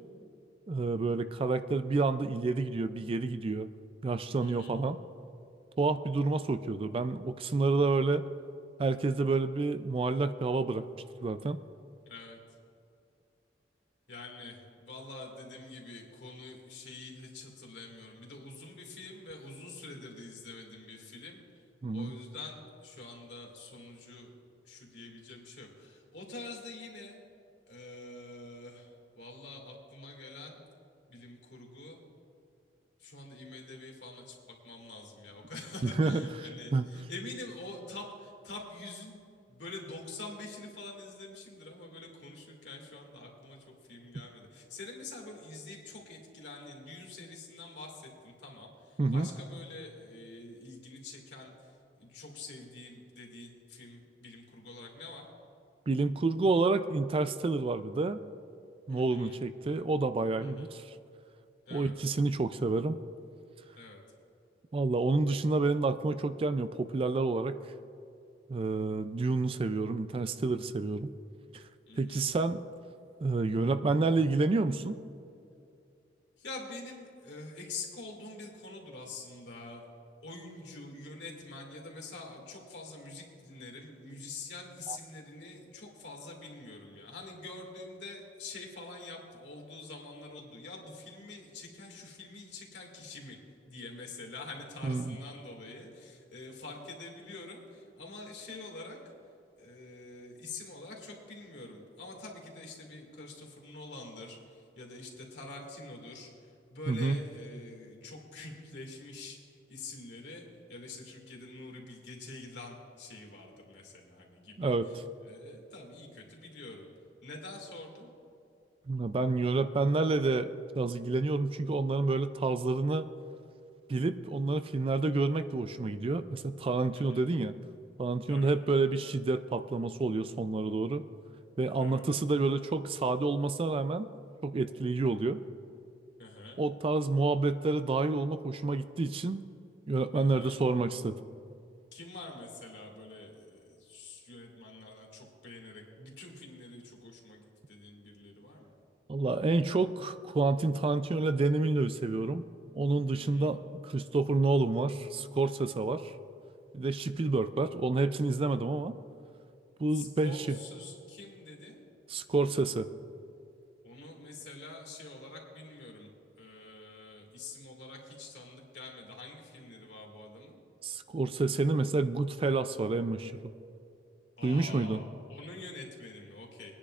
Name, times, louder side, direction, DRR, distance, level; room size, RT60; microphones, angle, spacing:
voice 1, 0.7-3.7 4.0-5.0 5.8-8.2 8.8-10.8 11.2-11.6 21.8-22.1 35.8-36.2 36.7-36.8 49.0-49.3 55.9-58.2 58.9-60.8 61.7-63.0 64.7-67.6 68.5-71.1 71.5-71.6 72.0-72.6 73.2-75.0 84.9-85.0 94.8-95.2 106.9-107.2 114.6-114.9 118.9-123.1 123.9-127.5 128.0-131.0 131.6-134.1 134.4-135.4 136.6-139.4 139.9-141.2 149.1-152.5 152.7-156.1 156.7-159.0 159.8-160.6 162.1-162.9 170.8-173.3 174.4-175.0, right 3 dB, 30° right, 11 dB, 0.3 m, -29 dB
voice 2, 4.4-4.8 12.1-12.4 14.1-21.6 21.9-24.3 24.6-27.2 27.7-30.6 31.1-32.0 33.0-39.2 39.5-55.3 58.9-59.5 60.4-60.7 61.7-61.9 63.8-64.0 71.9-72.3 76.4-79.9 80.2-93.4 93.7-99.0 99.6-114.8 115.3-116.9 117.2-118.1 126.9-127.3 128.3-128.6 131.8-132.1 136.2-136.6 140.1-140.6 141.9-148.7 153.2-153.5 159.9-161.8 163.8-166.1 166.4-170.6 174.4-176.7, left 2 dB, 75° left, 0 dB, 2.1 m, -46 dB
23.0 x 10.0 x 2.4 m, 2.6 s
head